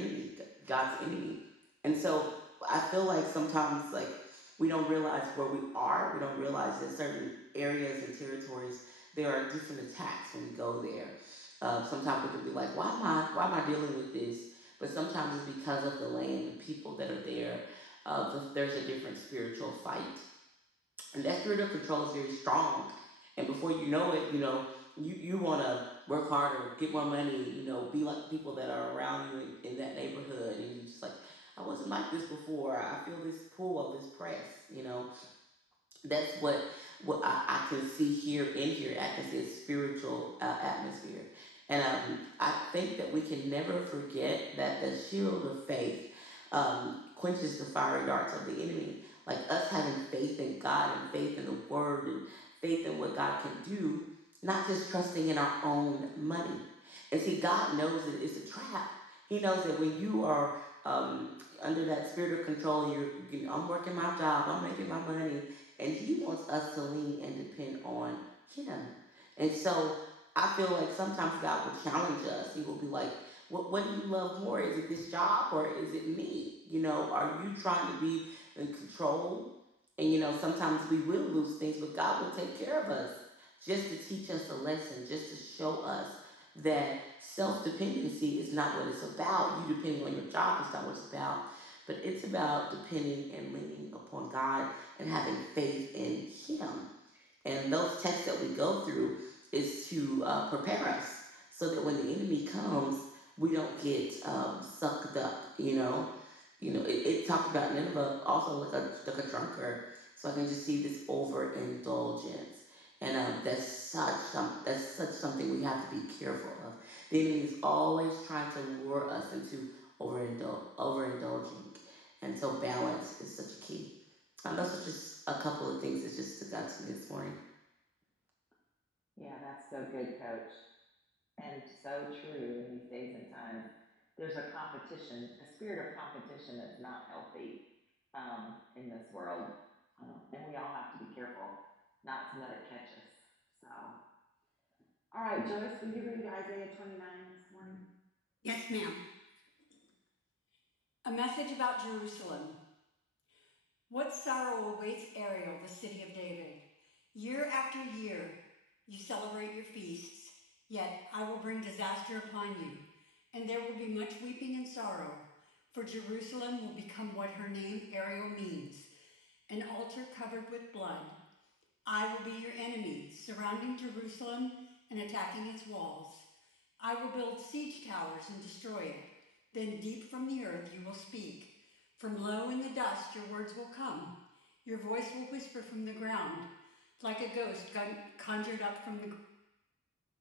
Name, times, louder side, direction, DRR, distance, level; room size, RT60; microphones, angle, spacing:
voice 1, 0.0-1.4 1.8-2.3 2.6-20.2 21.1-22.9 23.4-24.6 25.0-25.8 26.1-35.3 36.0-54.0 54.4-58.8 59.1-61.3 61.5-68.2 68.5-68.9 69.2-79.4 80.0-83.1 83.4-96.8 97.4-102.9 103.4-105.3 105.6-112.4 112.7-119.6 120.0-123.9 124.4-127.4, equal, 10° right, -3 dB, 1.2 m, -35 dB
voice 2, 129.2-130.6 131.4-133.7 134.2-137.5 138.1-139.5 140.0-141.6 142.0-143.0 143.6-144.0 145.1-147.9, left 1 dB, 10° left, -8 dB, 0.9 m, -44 dB
voice 3, 148.4-149.0 151.0-152.6 153.9-156.6 157.1-158.4 158.9-160.3 160.7-162.8 163.3-165.2 165.7-169.1 169.5-171.2 171.9-174.6 174.9-176.2 176.8-179.0 179.5-181.3 182.0-184.1 184.7-186.5 187.0-189.1, left 3 dB, 80° left, 1 dB, 1.1 m, -40 dB
6.7 x 3.3 x 5.9 m, 0.89 s
head